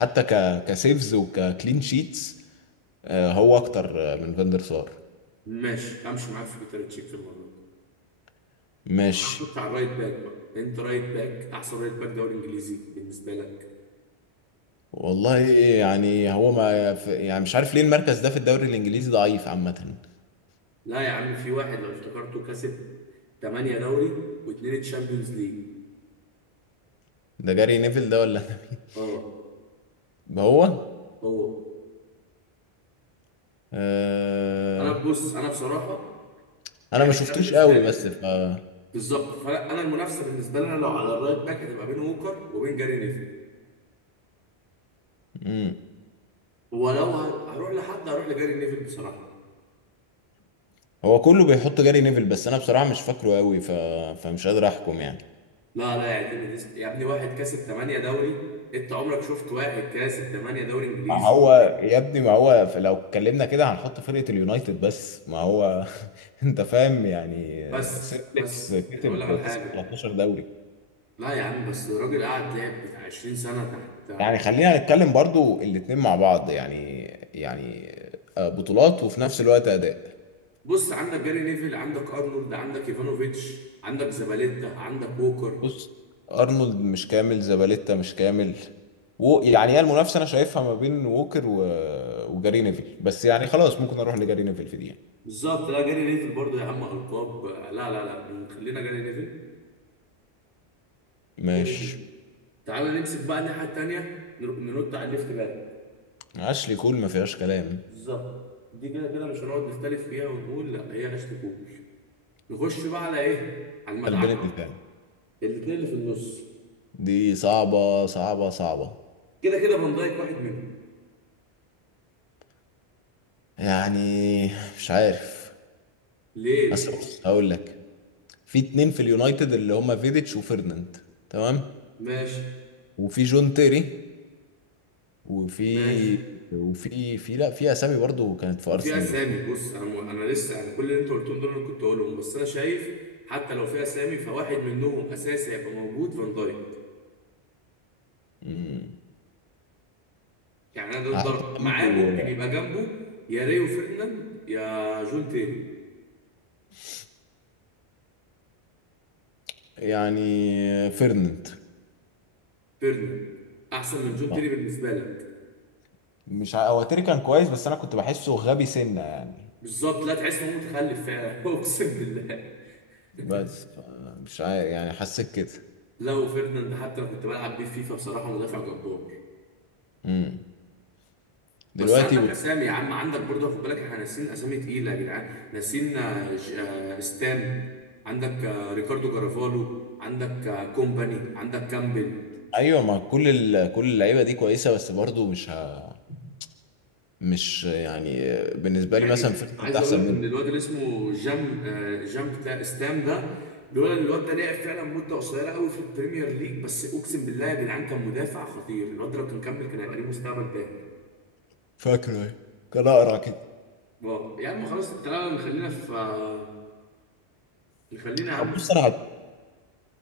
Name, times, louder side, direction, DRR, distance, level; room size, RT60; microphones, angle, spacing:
voice 1, 0.0-2.3 3.0-4.9 8.9-9.4 14.9-20.0 27.4-28.6 30.3-30.8 33.7-34.9 36.9-38.6 45.4-45.8 51.0-55.2 61.1-70.4 74.2-78.1 78.4-80.0 86.3-88.7 89.2-94.9 101.4-101.9 106.3-107.8 114.1-114.7 117.0-118.9 123.6-125.5 126.7-126.8 127.2-127.6 128.5-130.9 131.3-131.7 133.0-133.9 135.3-136.2 136.5-139.2 148.4-148.9 151.1-151.2 151.6-152.3 156.8-157.0 159.8-161.5 164.3-164.4 166.3-169.3 173.2-175.6 180.0-180.4 181.7-182.3 192.5-195.9 197.2-199.5 199.7-200.2 211.8-212.3 212.7-213.4 218.4-218.9, left 6 dB, 35° left, 12 dB, 0.6 m, -22 dB
voice 2, 5.5-7.5 9.1-13.5 20.9-22.8 23.4-24.2 24.5-25.6 28.9-29.3 31.2-31.6 34.8-36.1 36.9-37.9 38.9-43.3 46.7-49.2 55.7-58.4 58.7-61.4 67.7-68.0 68.4-68.5 68.9-69.7 71.2-74.4 80.6-83.6 83.8-85.6 95.2-99.3 101.5-101.9 102.7-104.1 104.4-105.6 107.9-108.3 108.7-111.6 112.5-113.5 113.9-114.5 115.4-116.4 119.4-120.6 126.3-126.8 132.0-132.4 135.7-136.1 138.7-142.9 143.3-146.6 150.7-153.0 153.3-155.6 162.8-163.2 163.7-165.1 169.6-172.4 173.2-173.5 176.0-179.1 181.8-187.5 188.0-189.7 190.0-192.2 196.1-196.2 199.0-199.3 199.6-203.4 203.7-210.8 214.0-216.5 217.9-218.8, equal, 85° right, -3 dB, 4.0 m, -28 dB
27.0 x 25.0 x 4.2 m, 1.4 s
omnidirectional pair, 1.1 m